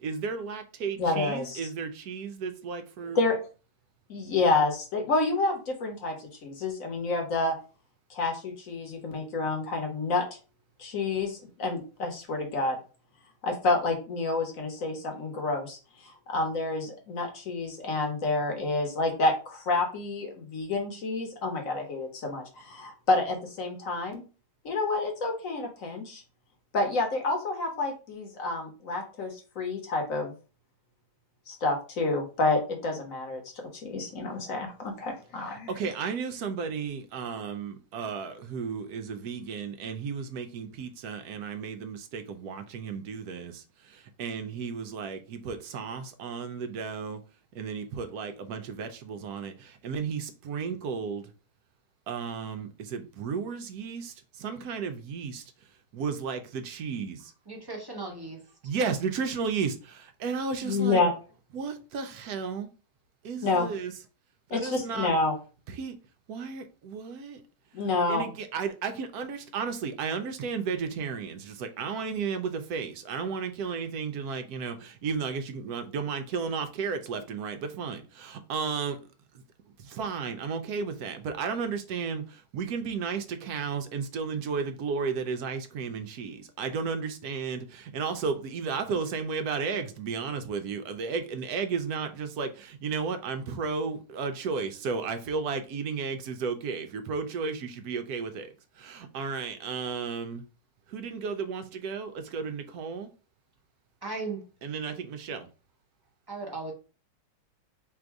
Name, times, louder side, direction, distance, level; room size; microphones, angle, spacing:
voice 1, 0.0-3.2 35.7-47.2 47.5-51.3 52.1-55.4 55.9-57.3 58.6-61.0 61.5-62.7 63.2-63.9 64.5-65.1 65.7-66.0 66.3-67.4 68.1-79.0 79.3-79.4 79.8-100.4 100.9-103.1 104.6-105.5, right 5 dB, 70° right, 1.1 m, -33 dB
voice 2, 1.0-1.6 3.1-3.4 4.1-7.5 8.1-10.2 10.8-12.8 13.4-24.2 24.6-26.2 26.7-30.3 31.5-33.4 33.8-35.7 60.6-61.1 63.4-63.7 64.5-65.3 67.7-68.2, left 3 dB, 55° left, 1.3 m, -29 dB
voice 3, 57.5-58.4 104.0-104.4 106.3-106.7, right 3 dB, 20° right, 0.8 m, -36 dB
3.5 x 2.6 x 4.6 m
omnidirectional pair, 1.8 m